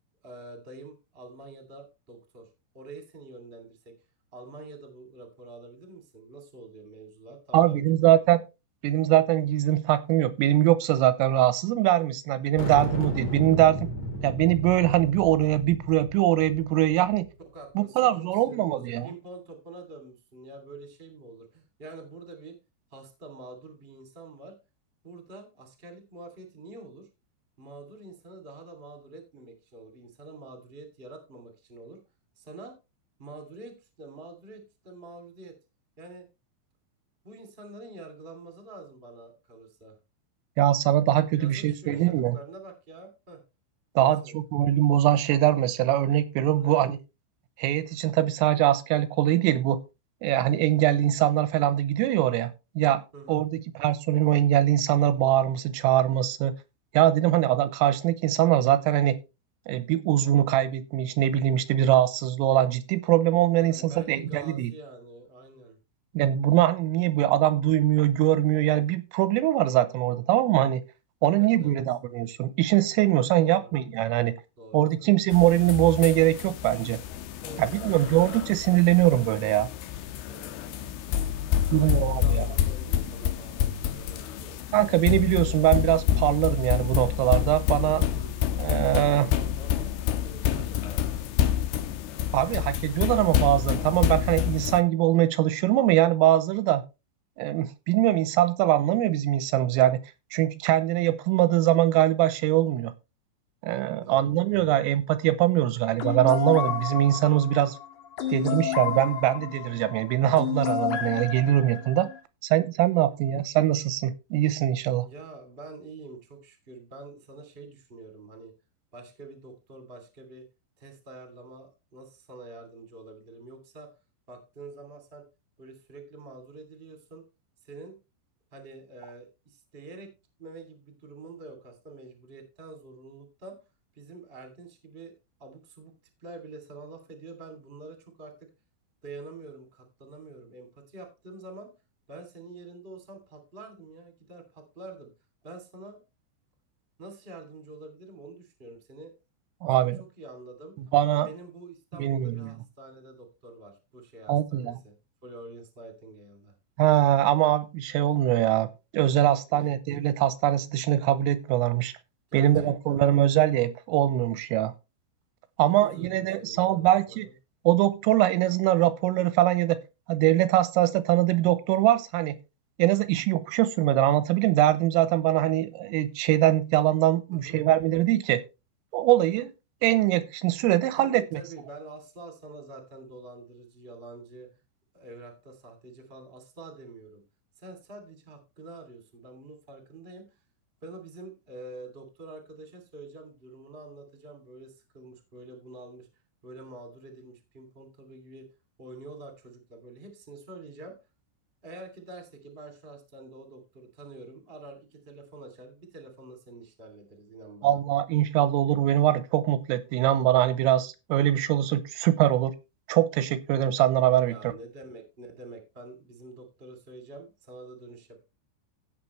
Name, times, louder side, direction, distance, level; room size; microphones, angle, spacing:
voice 1, 0.2-2.5 2.7-3.9 4.3-8.2 17.5-22.6 22.9-24.6 25.0-27.1 27.6-32.0 32.4-32.8 33.2-35.5 36.0-36.2 37.2-40.0 41.3-43.4 44.0-44.4 46.5-46.9 53.1-53.4 63.6-65.8 71.3-71.8 73.4-73.7 74.6-75.2 77.4-78.6 80.3-81.2 81.6-84.6 87.8-88.5 89.1-89.9 90.2-91.4 104.0-104.3 113.3-113.4 115.0-118.5 118.9-120.4 120.8-123.9 124.3-125.2 125.6-127.2 127.6-128.0 128.5-130.1 130.4-133.6 133.9-135.1 135.4-135.9 136.2-138.5 139.0-141.7 142.1-145.1 145.4-146.0 147.0-149.1 149.8-149.9 150.2-150.8 151.1-155.0 155.2-156.5 159.5-159.7 162.3-163.2 165.6-167.3 177.3-177.6 181.0-184.5 184.9-187.2 187.6-190.3 190.8-196.1 196.4-198.5 198.8-201.0 201.6-207.8 214.3-218.2, right 3 dB, 20° right, 1.7 m, -46 dB
voice 2, 7.5-8.4 8.8-13.9 14.2-17.3 17.8-19.1 40.6-42.4 44.0-47.0 47.6-49.8 50.2-53.0 53.3-56.6 56.9-59.2 59.7-64.7 66.2-70.8 71.2-74.3 74.7-77.0 77.6-79.7 81.7-82.5 84.7-88.0 88.6-89.3 92.3-96.8 97.4-100.0 100.3-102.9 103.6-107.8 108.3-112.1 112.4-115.1 149.6-150.0 150.9-151.3 152.0-152.5 154.3-154.8 156.8-161.9 162.3-164.7 165.6-167.3 167.7-169.8 170.1-172.4 172.8-178.4 178.9-179.5 179.8-181.4 207.6-212.6 212.9-214.4, right 14 dB, 85° right, 3.4 m, -22 dB
sound 1, 12.6-17.2, left 1 dB, 40° left, 2.3 m, -35 dB
sound 2, 75.3-94.8, left 10 dB, 85° left, 2.3 m, -28 dB
sound 3, 106.0-112.2, left 10 dB, 60° left, 3.5 m, -31 dB
16.0 x 6.9 x 3.2 m
omnidirectional pair, 5.9 m